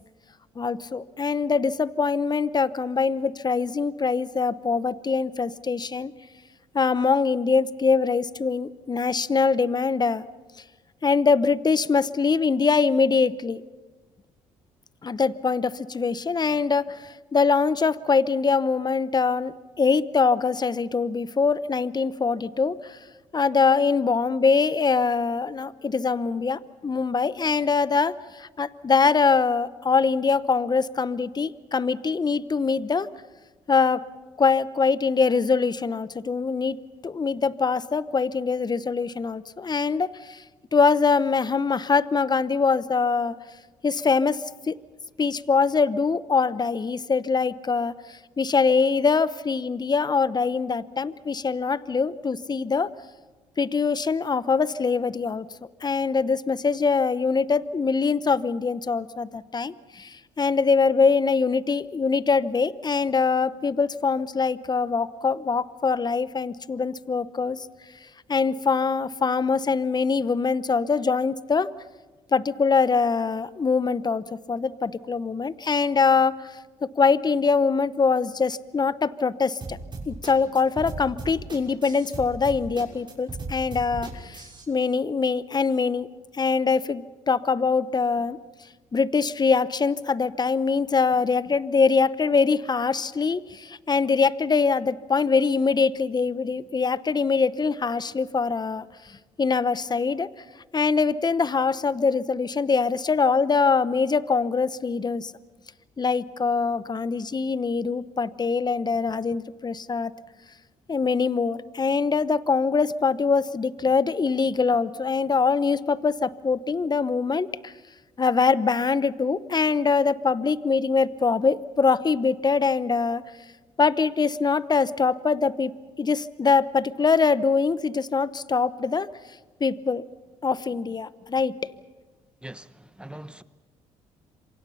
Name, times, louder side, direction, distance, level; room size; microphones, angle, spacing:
voice 1, 0.6-6.1 6.7-10.2 11.0-13.6 15.0-23.0 23.3-33.1 33.7-34.0 34.4-36.8 37.0-40.4 40.7-43.3 43.8-44.8 45.2-52.9 53.6-55.5 55.8-67.6 68.3-71.7 72.3-76.3 76.8-79.8 80.1-84.4 84.7-86.1 86.3-88.4 88.9-98.8 99.4-100.3 100.7-105.3 106.0-110.1 110.9-117.7 118.2-123.2 123.8-125.7 126.0-129.1 129.6-130.0 130.4-131.5, left 5 dB, 30° left, 0.9 m, -23 dB
sound 1, 79.6-84.7, right 3 dB, 30° right, 6.6 m, -37 dB
voice 2, 132.4-133.4, right 1 dB, 5° right, 1.1 m, -42 dB
27.0 x 24.0 x 5.7 m
supercardioid pair, 65°, 14 cm